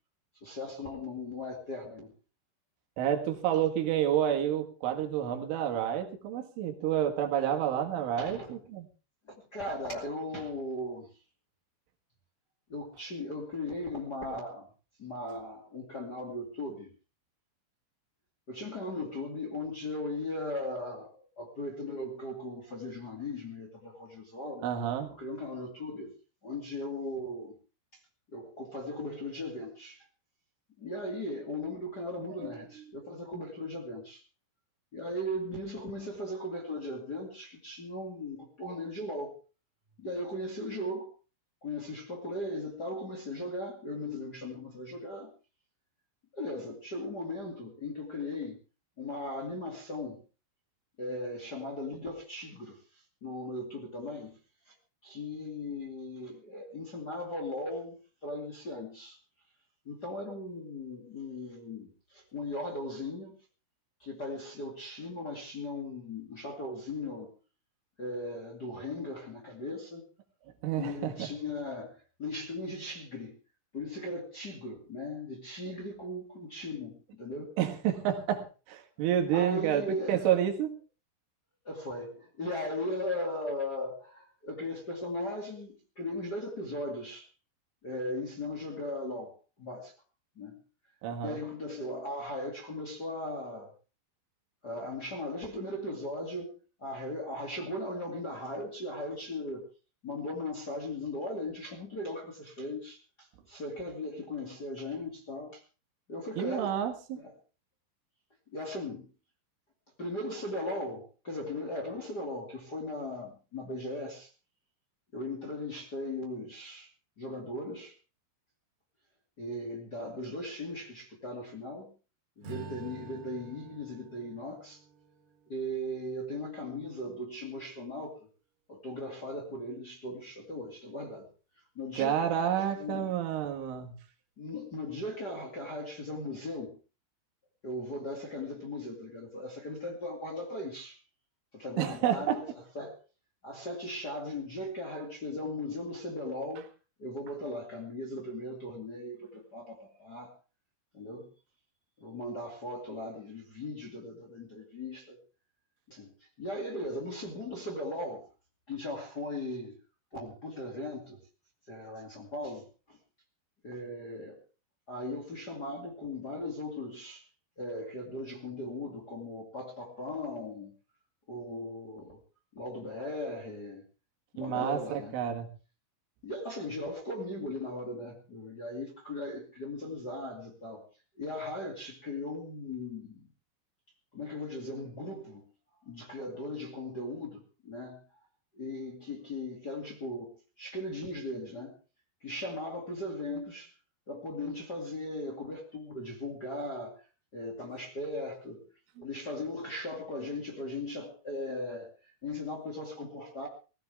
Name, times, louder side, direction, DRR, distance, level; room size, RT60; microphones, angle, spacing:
voice 1, 0.4-2.1 8.2-8.5 9.3-11.1 12.7-14.7 15.0-16.9 18.5-24.7 25.2-26.1 26.4-27.5 27.9-28.0 28.3-30.0 30.8-34.2 34.9-39.3 40.0-41.1 41.6-45.3 46.3-48.6 49.0-50.2 51.0-52.8 53.2-54.4 54.7-54.8 55.0-58.0 58.2-59.2 59.9-63.3 64.0-67.3 68.0-70.0 70.8-73.3 73.7-77.5 79.3-80.3 81.6-87.3 87.8-89.3 89.6-89.9 90.4-90.6 91.2-93.7 94.6-96.5 96.8-99.7 100.0-105.6 106.1-106.8 107.2-107.3 108.5-109.1 110.0-114.3 115.1-116.9 117.2-118.0 119.4-121.9 122.4-124.8 125.5-128.2 128.7-131.3 131.7-133.1 134.4-136.7 137.6-141.0 141.5-142.4 142.7-143.0 143.4-146.6 147.0-150.3 150.9-151.3 152.0-155.2 155.9-156.1 156.4-158.2 158.7-159.7 160.1-161.2 161.7-163.0 163.6-164.4 164.9-167.2 167.6-170.7 171.3-172.2 172.5-173.8 174.3-175.2 176.2-180.8 181.2-183.3 184.1-185.4 185.8-188.0 188.5-191.7 192.2-193.7 194.1-197.0 197.3-198.6 199.0-203.5, left 1 dB, 30° left, 2 dB, 1.9 m, -38 dB
voice 2, 3.0-8.9 24.6-25.2 32.3-32.6 70.6-71.3 77.6-80.8 91.0-91.4 106.4-107.2 132.0-133.9 141.8-142.4 174.4-175.5 199.0-199.1, right 10 dB, 90° right, 4 dB, 4.3 m, -29 dB
Strum, 122.4-126.8, right 5 dB, 65° right, 4.2 m, -49 dB
20.5 x 15.0 x 3.5 m, 0.34 s
omnidirectional pair, 5.5 m